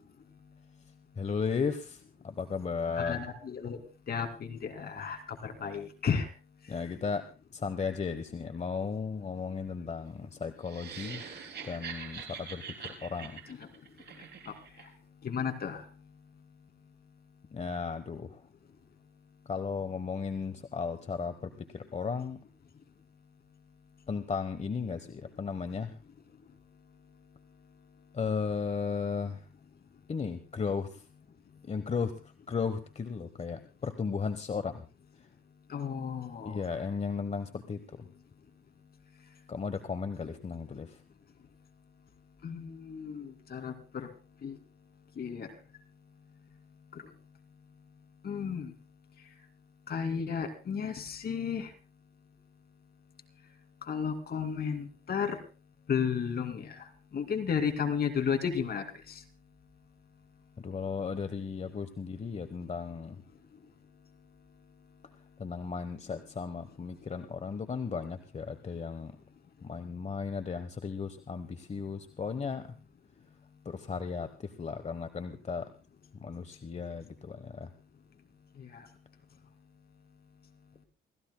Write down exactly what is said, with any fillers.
Halo Liv, apa kabar? Halo, Davin, dah kabar baik. Ya kita santai aja ya di sini ya. Mau ngomongin tentang psikologi dan cara berpikir orang. Oh, gimana tuh? Ya, aduh. Kalau ngomongin soal cara berpikir orang tentang ini nggak sih? Apa namanya? Eh, ini growth, yang growth, growth gitu loh, kayak pertumbuhan seseorang. Oh, Iya, yang yang tentang seperti itu. Kamu ada komen kali tentang itu, Liv? hmm, cara berpikir. Gru- Hmm, kayaknya sih kalau komentar belum ya. Mungkin dari kamunya dulu aja gimana, Chris? Aduh, kalau dari aku sendiri ya tentang tentang mindset sama pemikiran orang tuh kan banyak ya. Ada yang main-main, ada yang serius, ambisius. Pokoknya bervariatif lah, karena kan kita manusia gitu kan ya. Ya,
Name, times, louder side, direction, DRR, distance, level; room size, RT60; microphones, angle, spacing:
voice 1, 0.8-3.3 6.7-7.3 7.5-11.2 11.6-13.4 17.5-18.4 19.5-22.4 24.1-26.0 28.1-29.5 30.1-31.1 31.6-34.9 35.1-35.3 36.4-38.1 39.5-41.0 60.6-63.2 65.1-69.2 69.6-72.8 73.6-75.7 76.1-77.7, left 5 dB, 35° left, 10 dB, 1.1 m, -35 dB
voice 2, 3.0-3.8 4.1-6.3 14.5-14.6 14.8-14.9 15.2-15.8 35.7-36.6 42.4-44.1 44.4-44.6 45.2-45.5 46.9-47.0 48.2-48.7 49.9-51.7 53.9-55.4 55.9-56.8 57.1-59.2 78.6-78.8, left 7 dB, 50° left, 6 dB, 2.5 m, -33 dB
sound 1, 10.6-14.8, right 7 dB, 55° right, 3.5 m, -44 dB
28.5 x 15.5 x 2.2 m, 0.34 s
cardioid pair, 90°, 20 cm